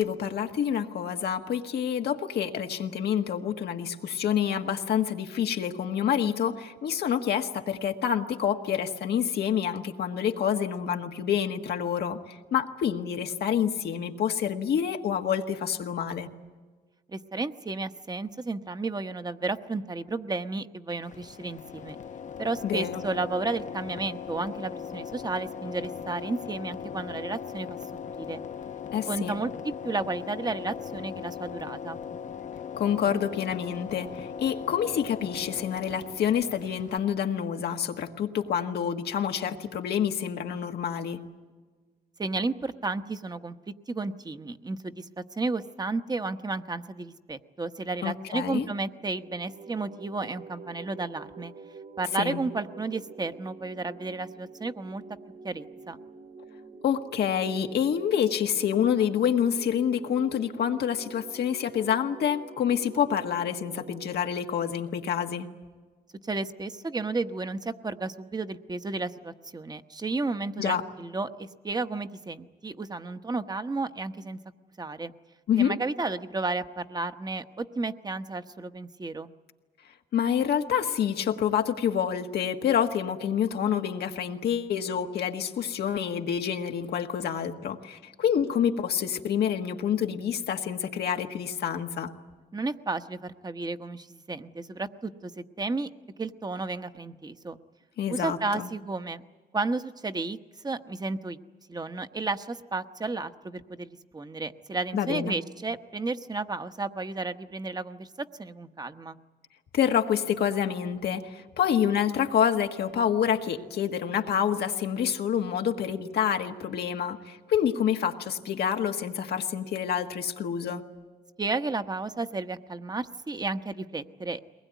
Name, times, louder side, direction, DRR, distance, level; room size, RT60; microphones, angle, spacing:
voice 1, 0.0-16.3 22.6-23.0 28.9-29.3 32.8-41.2 48.0-48.7 52.2-52.4 56.8-65.5 70.6-70.8 75.5-75.7 80.1-92.1 98.0-98.7 104.9-105.3 109.7-120.8, left 8 dB, 90° left, 4 dB, 1.6 m, -27 dB
voice 2, 17.1-22.0 22.4-27.8 28.2-28.4 29.1-32.0 42.2-43.5 43.9-51.5 52.0-55.0 55.4-56.0 66.2-74.4 74.8-75.1 75.6-79.3 92.5-95.9 96.2-97.6 98.1-99.2 99.5-100.4 100.6-101.4 101.7-109.2 121.4-124.4, right 3 dB, 25° right, 9 dB, 1.1 m, -32 dB
sound 1, 21.0-37.0, left 7 dB, 50° left, 0.7 m, -39 dB
sound 2, 49.2-64.2, right 4 dB, 60° right, 2.1 m, -46 dB
22.5 x 20.0 x 9.3 m, 1.4 s
cardioid pair, 100°, 16 cm